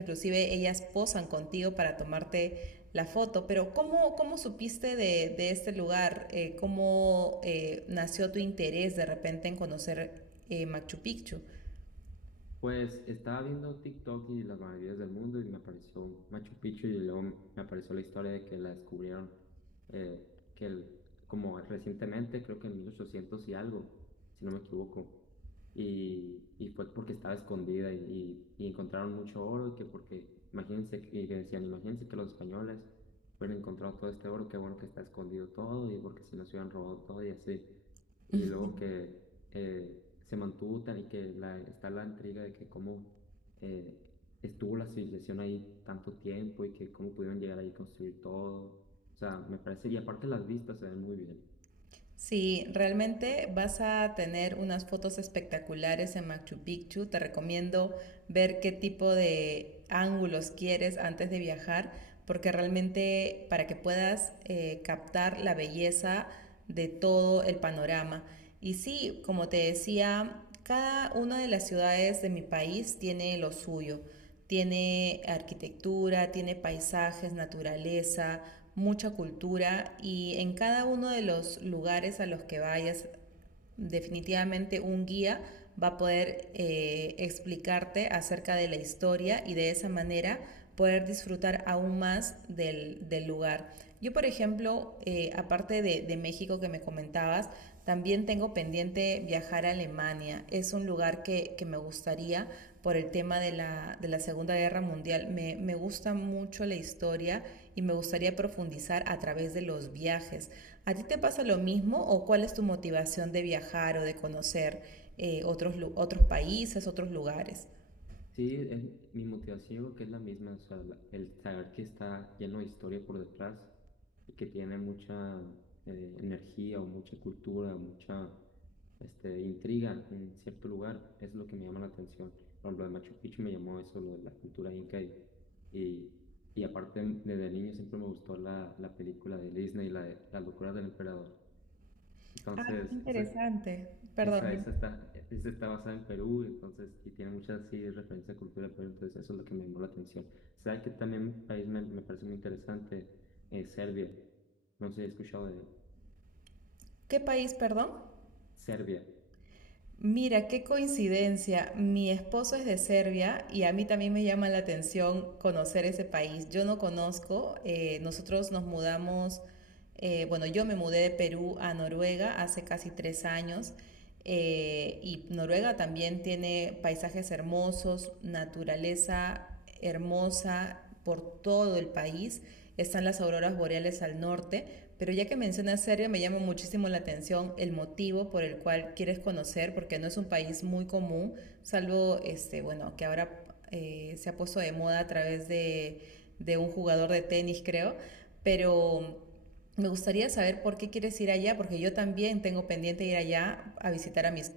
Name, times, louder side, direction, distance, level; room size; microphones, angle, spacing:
voice 1, 0.0-2.6 2.9-10.1 10.5-11.4 38.3-38.7 52.3-61.9 62.3-66.4 66.7-68.2 68.6-70.3 70.7-74.0 74.5-78.4 78.8-83.1 83.8-85.5 85.8-93.6 94.0-117.6 142.6-143.9 144.2-144.6 157.1-158.0 160.0-169.4 170.0-173.7 174.3-179.4 179.8-180.7 181.1-182.4 182.8-184.7 185.0-191.3 191.7-193.3 193.7-195.9 196.4-199.1 199.8-204.5, right 3 dB, 45° right, 0.8 m, -32 dB
voice 2, 12.6-19.3 19.9-20.2 20.6-20.9 21.3-23.9 24.4-25.1 25.8-32.8 33.4-37.7 38.3-39.2 39.5-40.0 40.3-43.1 43.6-44.0 44.4-48.7 49.2-51.4 118.3-123.7 124.4-125.6 125.9-128.4 129.0-132.3 132.6-135.2 135.7-136.1 136.6-141.3 142.4-143.3 144.2-153.1 153.5-154.2 154.8-155.7 158.6-159.1, left 3 dB, 75° left, 0.7 m, -40 dB
26.5 x 15.0 x 8.7 m
head